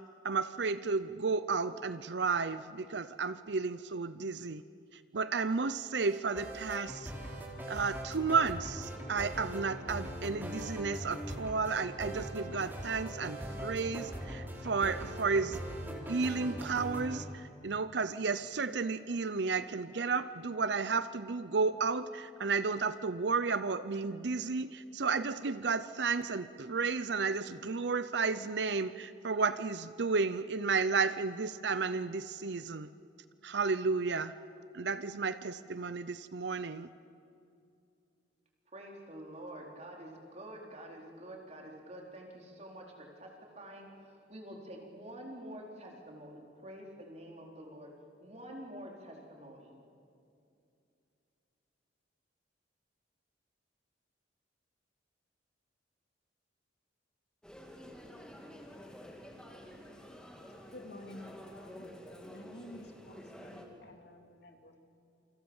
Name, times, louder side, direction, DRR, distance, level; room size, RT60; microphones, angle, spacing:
voice 1, 0.2-4.6 5.1-7.1 7.7-15.6 16.1-17.2 17.6-32.9 33.4-34.3 34.7-36.9, right 4 dB, 65° right, 13 dB, 0.7 m, -32 dB
sound 1, 6.0-17.3, equal, 10° right, 3.7 m, -41 dB
voice 2, 38.7-47.9 48.2-49.7, right 1 dB, 35° right, 0 dB, 4.2 m, -48 dB
sound 2, 57.4-63.6, equal, 5° left, 2.8 m, -50 dB
voice 3, 60.7-61.8 62.3-64.8, left 1 dB, 60° left, 4 dB, 2.9 m, -50 dB
28.0 x 25.5 x 7.2 m, 2.6 s
head